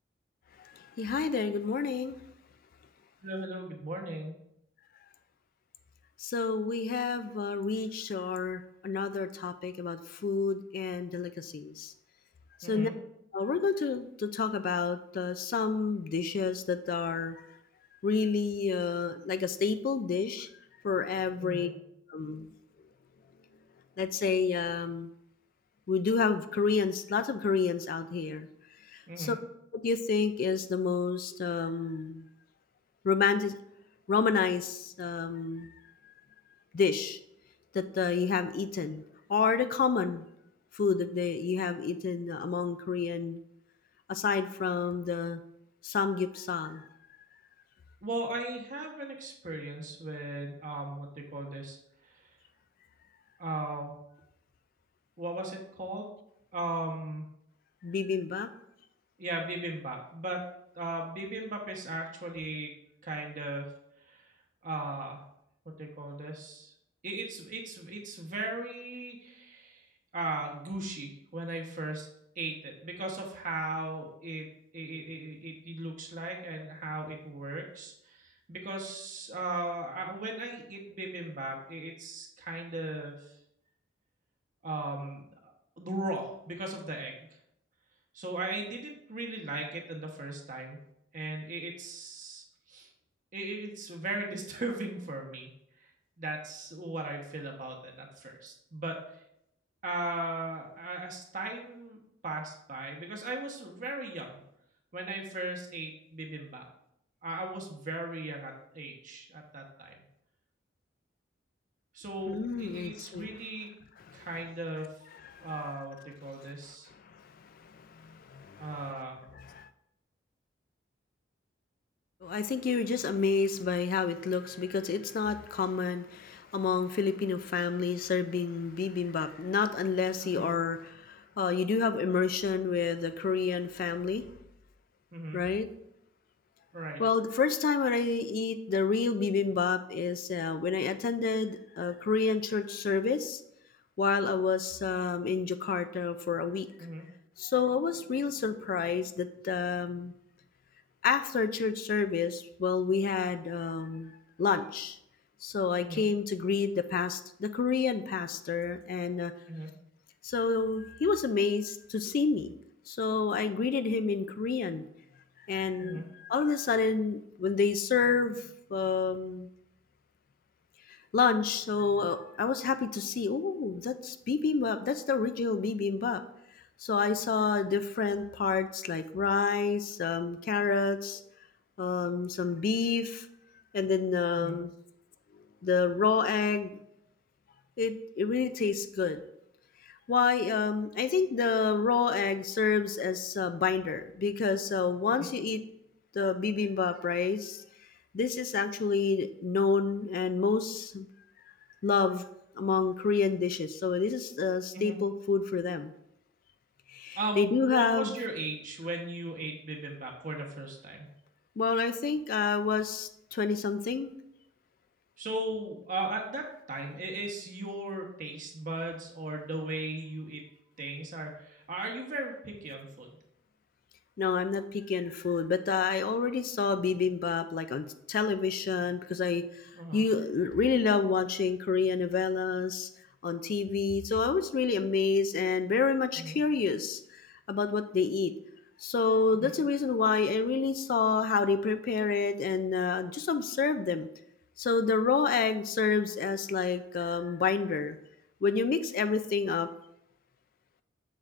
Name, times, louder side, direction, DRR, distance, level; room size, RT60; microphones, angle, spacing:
voice 1, 0.8-2.2 6.2-11.9 12.7-12.9 13.3-17.4 18.0-20.5 20.8-21.7 22.1-22.5 24.0-25.1 25.9-28.5 28.9-29.4 29.7-32.2 33.0-33.6 34.1-35.7 36.7-37.2 37.7-39.0 39.3-40.2 40.7-43.4 44.1-45.4 45.8-46.8 57.8-58.5 112.3-113.3 115.3-115.5 117.6-117.7 118.0-118.7 119.4-119.7 122.2-134.3 135.3-135.7 137.0-143.4 144.0-146.7 147.4-150.1 151.0-155.0 155.4-159.3 160.2-162.5 162.9-164.9 165.5-168.5 168.7-169.5 171.1-176.2 176.8-181.2 181.8-183.3 183.7-184.7 185.6-186.7 187.8-189.2 190.1-195.6 196.1-197.6 198.1-201.1 201.8-202.2 202.6-205.9 206.9-208.1 211.6-214.1 224.2-232.9 233.2-237.0 237.5-238.3 238.8-244.1 244.6-248.0 248.4-249.7, left 5 dB, 50° left, 11 dB, 0.3 m, -29 dB
voice 2, 3.2-4.4 12.6-12.9 21.4-21.7 29.1-29.4 48.0-51.8 53.4-53.9 55.2-56.2 56.5-57.3 59.2-60.4 60.7-62.8 63.0-63.7 64.0-64.3 64.6-65.2 65.7-66.7 67.0-69.9 70.1-72.1 72.4-74.5 74.7-83.3 84.6-85.5 85.8-87.1 88.1-90.8 91.1-92.9 93.3-95.5 96.2-99.0 99.8-104.4 104.9-106.6 107.2-110.0 111.9-113.7 114.1-114.9 115.4-116.9 118.6-119.2 130.2-130.5 135.1-135.4 136.7-137.0 146.8-147.0 155.8-156.0 159.5-159.7 165.8-166.1 184.3-184.5 195.1-195.3 204.7-205.0 207.2-211.1 215.2-220.5 220.8-223.1 229.8-230.0 236.1-236.4 239.3-239.6, right 2 dB, 45° right, 1 dB, 1.0 m, -37 dB
7.3 x 6.6 x 2.5 m, 0.78 s
head